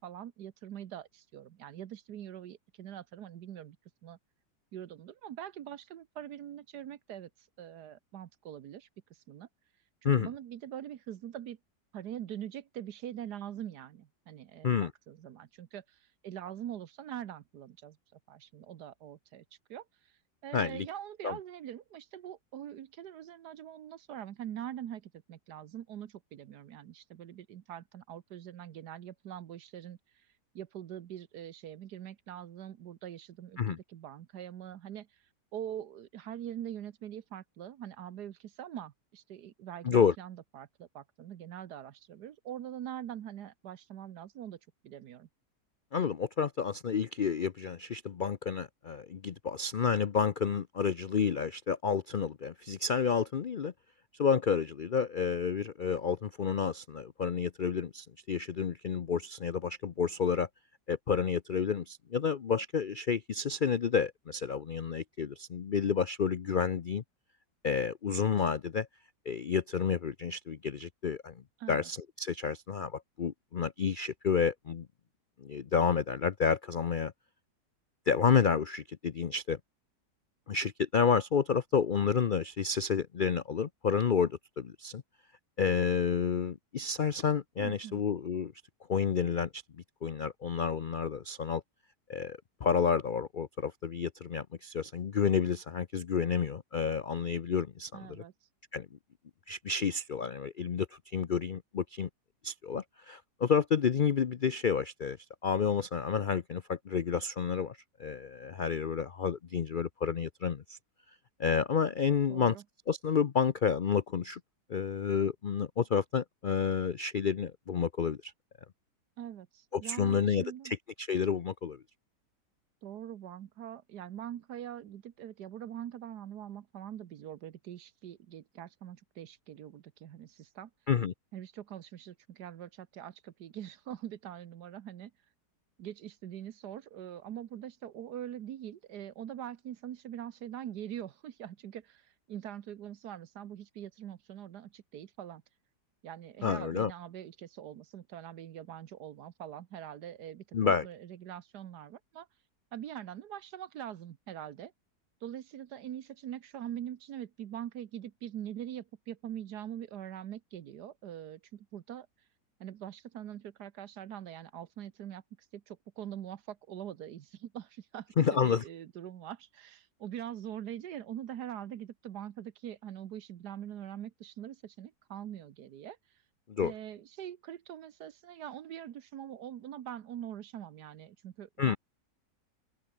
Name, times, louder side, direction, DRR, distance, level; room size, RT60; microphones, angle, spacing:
voice 1, 0.0-3.8 4.0-4.2 4.7-7.3 7.6-9.5 10.0-11.6 11.9-18.0 18.3-19.4 19.7-19.8 20.4-30.0 30.5-35.1 35.5-44.6 44.8-45.3 71.6-71.9 87.6-88.0 97.9-98.3 112.3-112.6 119.2-120.7 122.8-130.7 131.3-135.1 135.8-145.4 146.0-152.3 152.7-154.7 155.2-162.1 162.6-165.2 165.5-176.0 176.6-181.8, right 11 dB, 75° right, 1.4 m, -43 dB
voice 2, 20.5-20.9 21.2-21.4 33.6-33.8 39.8-40.1 45.9-53.7 54.2-60.5 60.9-67.0 67.6-68.9 69.3-71.4 71.7-74.9 75.4-77.1 78.1-79.6 80.5-85.0 85.6-88.5 88.9-89.6 90.0-91.6 92.1-98.1 98.7-98.9 99.5-102.1 102.4-105.2 105.4-110.8 111.4-112.6 112.9-114.4 114.7-118.3 119.7-121.8 130.9-131.1 146.4-146.9 150.5-150.9 168.2-168.6 176.5-176.7 181.6-181.8, left 6 dB, 80° left, 0.4 m, -30 dB
open air
omnidirectional pair, 1.8 m